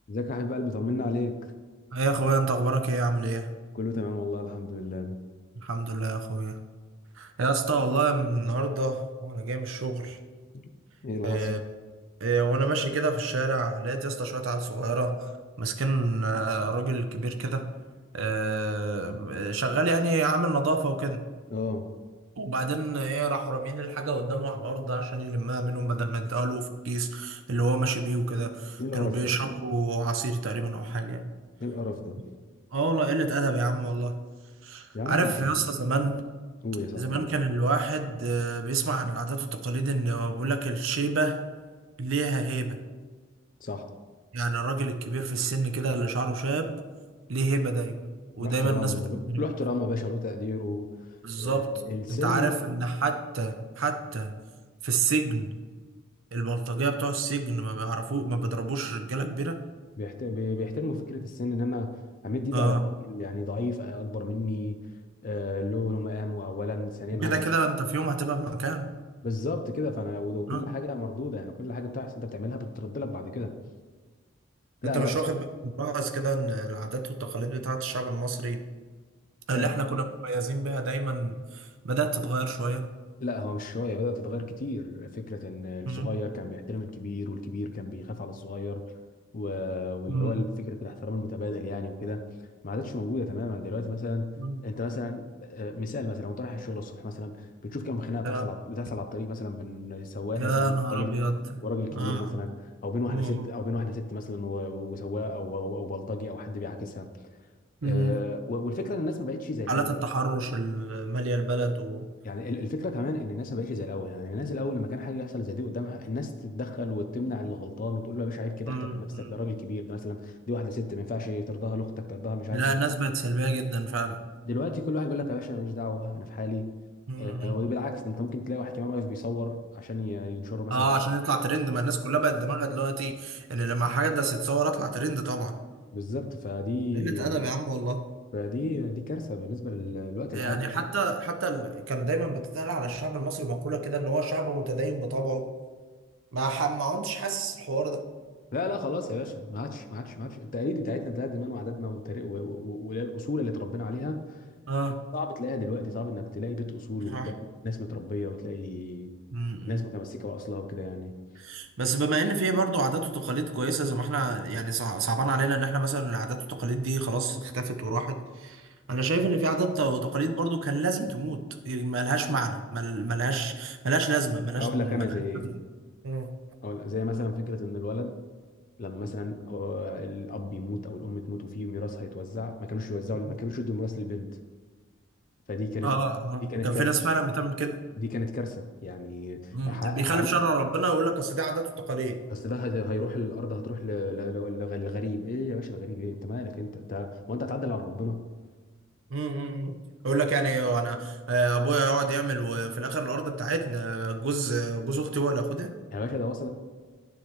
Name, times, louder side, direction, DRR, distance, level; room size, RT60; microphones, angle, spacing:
voice 1, 0.1-1.5 3.7-5.2 11.0-11.5 21.5-21.9 28.8-29.4 31.6-32.2 34.9-35.6 36.6-37.3 43.6-43.9 48.4-52.5 60.0-64.8 65.2-67.4 69.2-73.6 74.8-75.1 79.5-79.8 83.2-88.8 89.3-92.3 92.6-101.1 101.6-107.1 107.8-110.0 112.2-122.8 124.5-126.7 127.2-130.9 135.9-137.3 138.3-140.8 148.5-154.4 155.1-159.1 159.7-161.1 174.6-175.6 176.6-178.2 178.8-184.4 185.5-185.9 186.5-186.9 188.0-190.3 192.3-198.3 205.9-206.5, left 2 dB, 45° left, 6 dB, 0.5 m, -33 dB
voice 2, 1.9-3.5 5.6-6.6 7.2-10.2 11.2-11.6 12.2-15.3 15.6-17.7 18.1-21.3 22.4-31.3 32.7-34.2 34.6-36.2 37.0-41.4 42.0-42.8 44.3-46.8 47.3-48.1 48.4-49.0 49.3-49.5 51.2-51.7 52.1-54.3 54.8-55.5 56.3-59.6 62.5-62.8 67.1-68.9 70.5-70.7 74.8-78.6 79.5-82.9 85.9-86.2 90.1-90.5 94.4-94.6 98.2-98.5 100.4-101.6 101.9-102.4 103.1-103.5 107.8-108.2 109.7-112.1 118.7-119.4 122.5-124.2 127.1-127.5 130.7-135.6 136.9-138.1 140.3-145.5 146.3-148.0 150.2-150.4 154.7-155.0 157.1-157.3 159.3-159.9 161.4-171.4 171.7-175.1 175.4-175.5 176.0-176.4 183.2-183.4 185.8-187.8 189.5-192.2 199.1-199.8 200.0-205.7, right 3 dB, 75° right, 7 dB, 0.7 m, -28 dB
9.6 x 7.0 x 3.1 m, 1.4 s
head